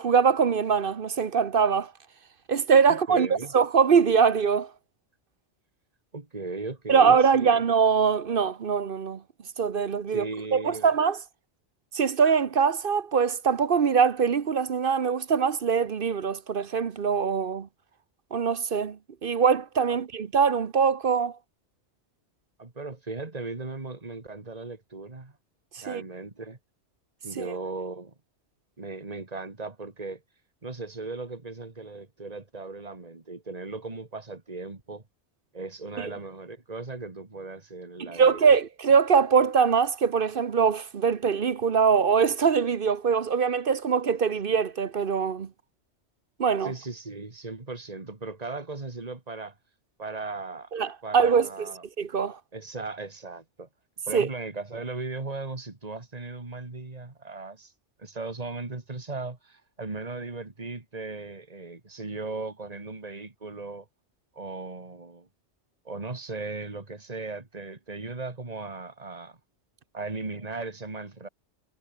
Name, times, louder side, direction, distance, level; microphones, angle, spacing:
voice 1, 0.0-1.9 2.5-4.7 6.9-9.2 9.6-11.2 11.9-17.7 18.3-21.4 25.7-26.0 27.4-27.5 36.0-36.1 38.0-45.5 46.4-46.7 50.7-51.7 52.0-52.4 54.1-54.3, right 6 dB, 55° right, 1.0 m, -23 dB
voice 2, 2.9-3.5 6.1-7.7 10.1-10.9 19.9-20.0 22.6-25.4 25.8-26.6 27.2-28.1 28.8-30.2 30.6-35.0 35.5-38.4 46.6-49.5 50.0-50.7 51.0-51.8 52.5-53.7 54.1-57.7 58.0-63.9 64.3-65.3 65.8-69.4 69.9-71.3, right 3 dB, 35° right, 2.4 m, -37 dB
omnidirectional pair, 1.2 m